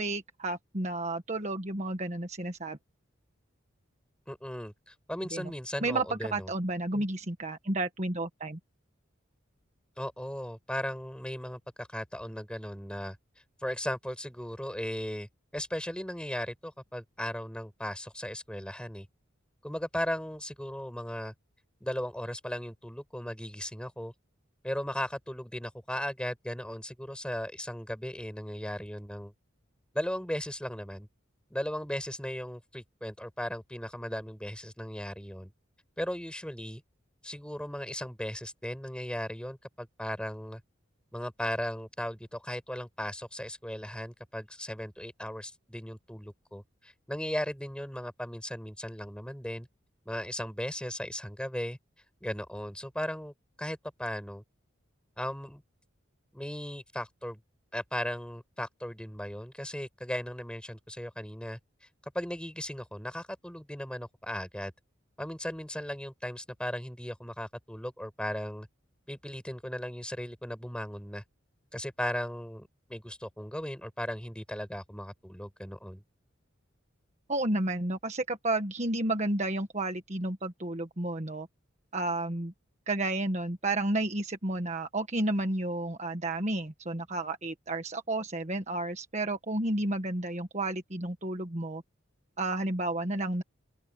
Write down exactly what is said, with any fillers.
awake, half na tulog, yung mga gano'n na sinasabi. Mm, Din 'no. paminsan-minsan May mga oo din 'no. pagkakataon ba na gumigising ka in that window of time? Oo, parang may mga pagkakataon na gano'n na for example siguro, eh, especially nangyayari 'to kapag araw ng pasok sa eskuwelahan, eh. Kumbaga parang siguro mga dalawang oras pa lang yung tulog ko magigising ako, pero makakatulog din ako kaagad ganoon. Siguro sa isang gabi, eh, nangyayari yun ng dalawang beses lang naman. Dalawang beses na yung frequent or parang pinakamadaming beses nangyari yun. Pero usually, siguro mga isang beses din nangyayari yun kapag parang mga parang tawag dito, kahit walang pasok sa eskuwelahan kapag seven to eight hours din yung tulog ko. Nangyayari din yun mga paminsan-minsan lang naman din, mga isang beses sa isang gabi, ganoon. So parang kahit papaano, um, may factor, ah, parang factor din ba yun? Kasi kagaya ng na-mention ko sa'yo kanina, kapag nagigising ako, nakakatulog din naman ako kaagad. Paminsan-minsan lang yung times na parang hindi ako makakatulog or parang pipilitin ko na lang yung sarili ko na bumangon na. Kasi parang may gusto akong gawin or parang hindi talaga ako makatulog, ganoon. Oo naman 'no, kasi kapag hindi maganda yung quality nung pagtulog mo 'no, um, kagaya nun parang naiisip mo na okey naman yung, ah, dami. So nakaka eight hours ako, seven hours, pero kung hindi maganda yung quality nung tulog mo, ah, halimbawa na lang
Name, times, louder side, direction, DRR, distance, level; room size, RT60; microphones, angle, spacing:
voice 1, 0.0-2.8 5.3-5.5 5.8-8.6 77.3-81.5 81.9-82.5 82.9-91.8 92.4-93.4, right 2 dB, 35° right, 1.5 m, -31 dB
voice 2, 4.3-6.5 6.9-7.0 10.0-13.2 13.6-19.1 19.6-21.3 21.8-24.1 24.6-29.3 29.9-31.1 31.5-35.5 36.0-36.8 37.2-40.6 41.1-49.7 50.1-51.8 52.2-53.3 53.6-54.4 55.2-55.6 56.3-57.4 57.7-61.6 62.1-64.7 65.2-68.7 69.1-71.2 71.7-76.0, equal, 5° left, 7.7 m, -37 dB
open air
head